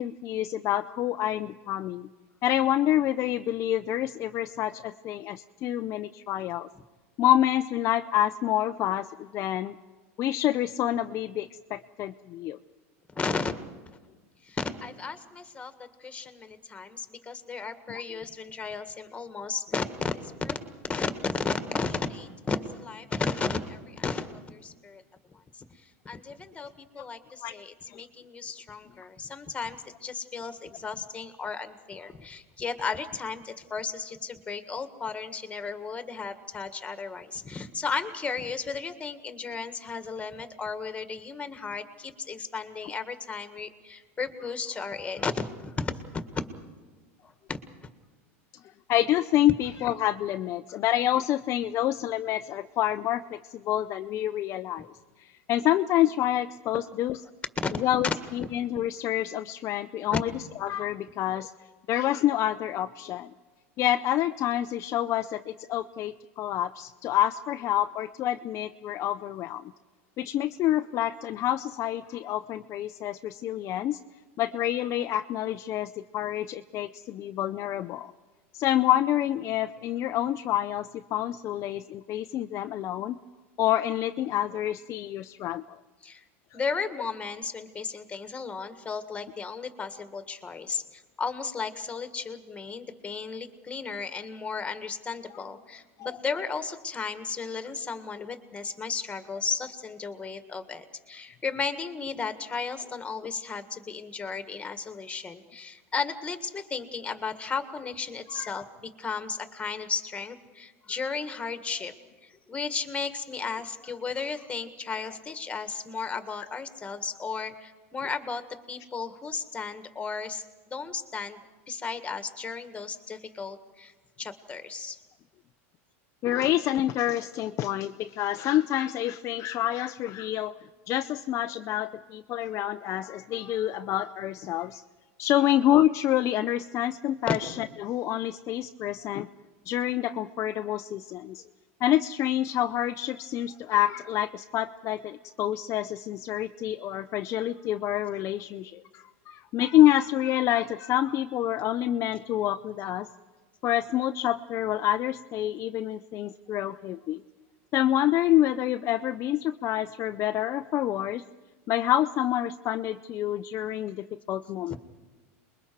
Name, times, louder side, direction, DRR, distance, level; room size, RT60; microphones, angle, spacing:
voice 1, 0.0-2.1 2.4-6.7 7.2-9.7 10.2-12.6 27.0-27.1 27.4-27.5 27.9-28.1 48.9-54.9 55.2-57.2 57.8-60.3 60.6-61.5 61.9-63.3 63.8-69.7 70.2-74.0 74.4-78.1 78.5-83.2 83.6-85.8 86.5-86.6 96.0-96.1 108.3-108.6 126.2-130.5 130.9-134.8 135.2-139.3 139.7-141.4 141.8-153.1 153.6-157.2 157.7-161.2 161.7-164.8, left 13 dB, 40° left, 8 dB, 0.6 m, -27 dB
voice 2, 13.1-13.5 14.4-20.6 20.9-25.0 25.3-25.4 25.8-45.9 46.3-46.5 47.2-47.9 57.6-57.7 58.0-58.1 60.1-60.2 86.0-86.2 86.5-111.9 112.2-118.4 118.7-121.4 121.7-123.9 124.2-125.0 137.3-137.4, left 5 dB, 15° left, 9 dB, 1.8 m, -34 dB
28.0 x 21.5 x 4.7 m, 1.3 s
supercardioid pair, 120°, 8 cm